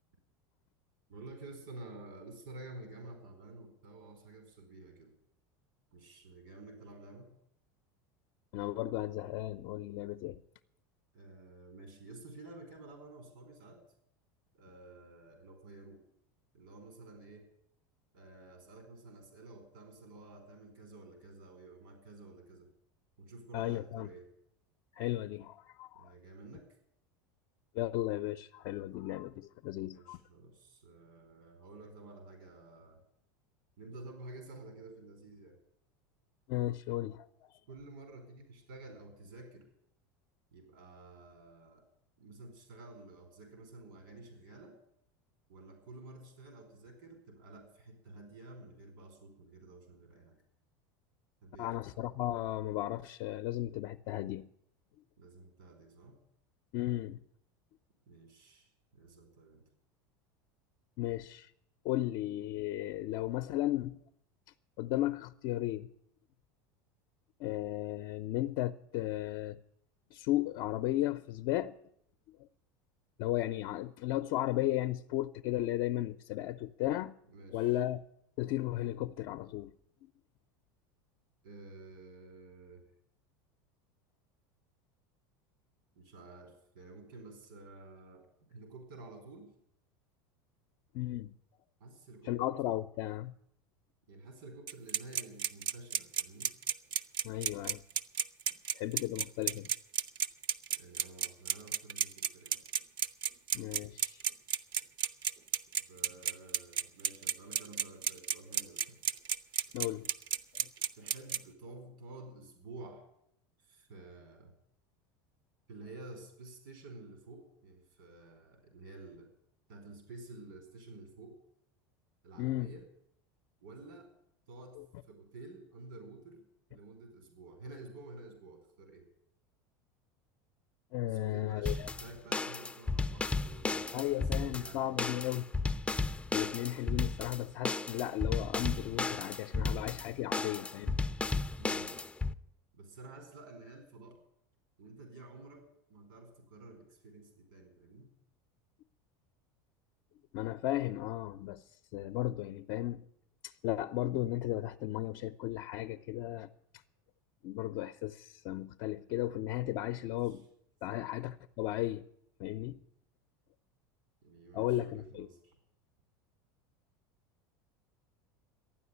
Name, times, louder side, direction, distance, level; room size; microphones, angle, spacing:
voice 1, 1.1-5.1 5.9-7.3 11.1-13.8 14.5-16.0 16.5-17.5 18.1-22.7 23.2-24.3 25.9-26.7 29.9-33.0 33.8-35.6 37.7-39.7 40.5-41.8 42.2-44.8 45.5-50.4 51.4-51.7 55.2-56.2 58.1-59.6 73.7-73.8 77.3-77.7 81.4-82.9 85.9-89.5 91.8-92.8 94.1-96.5 100.8-102.6 105.7-109.0 111.0-113.0 113.6-114.5 115.7-119.3 119.7-121.4 122.2-122.8 123.6-124.1 124.5-124.8 125.1-126.4 126.7-129.1 131.0-135.3 141.6-142.0 142.7-144.2 144.8-145.6 145.9-148.1 159.9-160.4 160.9-161.1 164.2-165.6, right 2 dB, 85° right, 4.5 m, -51 dB
voice 2, 8.5-10.4 23.5-24.1 24.9-26.1 27.7-30.2 36.5-37.5 51.6-54.5 56.7-57.2 61.0-61.5 61.8-64.0 64.8-65.9 67.4-69.6 70.1-71.8 72.3-72.5 73.2-77.2 77.5-78.0 78.4-79.7 80.0-80.1 90.9-91.3 92.2-93.3 97.2-97.8 98.7-99.7 103.5-104.2 109.7-110.1 110.6-110.7 122.4-122.7 124.8-124.9 130.9-131.9 133.9-135.5 136.3-141.0 150.3-153.1 153.4-156.8 157.4-160.4 160.8-162.0 162.4-162.8 164.5-165.3, left 15 dB, 60° left, 0.6 m, -35 dB
sound 1, 94.7-111.4, right 8 dB, 45° right, 0.7 m, -32 dB
sound 2, 131.7-142.3, left 3 dB, 10° left, 0.5 m, -34 dB
12.5 x 9.4 x 9.9 m
supercardioid pair, 105°, 11 cm